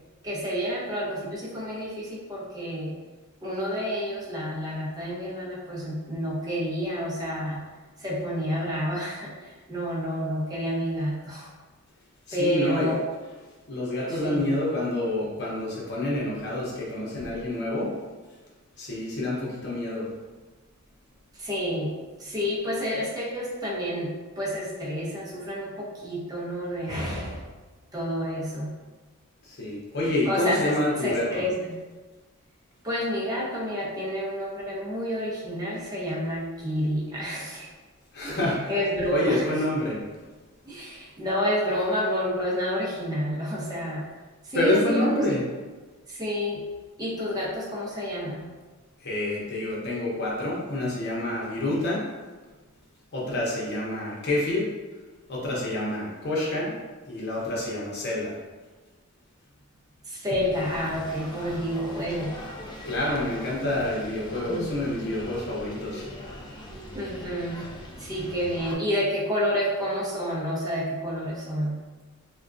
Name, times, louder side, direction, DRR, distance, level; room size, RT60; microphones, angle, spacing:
voice 1, 0.2-2.9 3.4-7.6 8.0-11.5 12.3-13.0 14.1-14.5 21.3-27.4 27.9-28.7 30.3-30.7 31.0-31.7 32.8-37.7 38.2-38.4 38.7-39.4 40.7-44.1 44.4-45.2 46.1-46.6 47.0-48.5 60.0-62.3 64.4-64.6 66.9-67.6 68.0-71.8, equal, 15° right, -6 dB, 0.7 m, -29 dB
voice 2, 12.3-12.9 13.7-17.9 18.8-20.1 29.4-31.4 38.1-38.7 39.1-40.0 44.5-45.4 49.0-52.0 53.1-54.7 55.3-56.8 57.1-58.4 62.8-66.0, left 1 dB, 50° left, -4 dB, 0.8 m, -27 dB
sound 1, 60.5-68.7, equal, 20° left, 0.3 m, -41 dB
3.5 x 2.3 x 2.5 m, 1.3 s
head